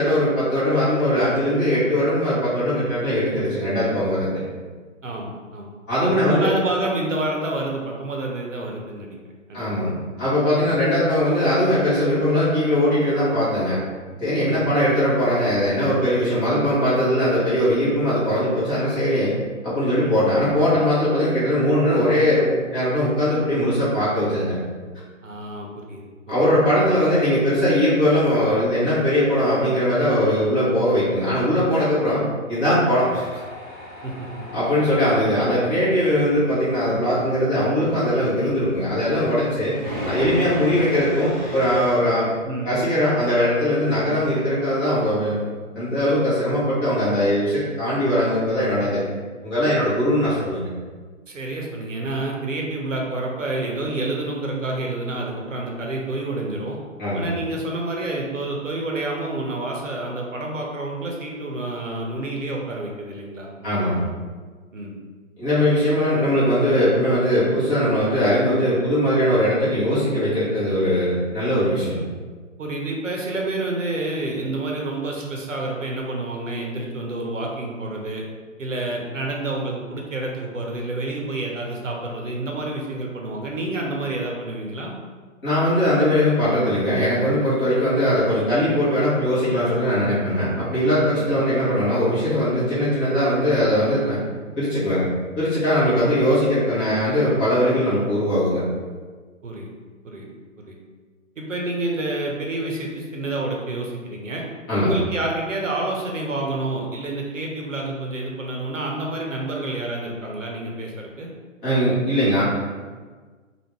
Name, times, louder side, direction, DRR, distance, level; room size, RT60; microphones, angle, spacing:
voice 1, 0.0-4.4 5.9-6.5 9.5-9.9 10.2-13.8 14.2-19.3 19.6-24.6 26.3-32.2 32.5-33.4 34.5-39.7 40.0-42.3 42.6-45.4 45.7-49.0 49.4-50.7 57.0-57.3 63.6-64.0 65.4-72.0 85.4-94.2 94.6-95.1 95.4-98.6 104.7-104.9 111.6-112.4, equal, 15° left, -11 dB, 1.2 m, -20 dB
voice 2, 5.0-9.2 9.5-9.8 10.6-10.8 14.4-14.6 20.0-20.1 25.2-26.5 26.8-26.9 34.0-34.5 42.5-42.7 51.3-56.8 57.1-63.8 64.7-65.0 72.6-78.2 78.6-84.9 91.1-91.3 95.8-95.9 99.4-99.7 100.0-100.3 100.7-100.8 101.4-104.4 104.8-111.3, right 2 dB, 70° right, 0 dB, 0.8 m, -29 dB
Tools, 33.0-41.9, left 1 dB, 5° right, 0.7 m, -36 dB
3.3 x 2.5 x 3.1 m, 1.4 s
figure-of-eight pair, 135°, 39 cm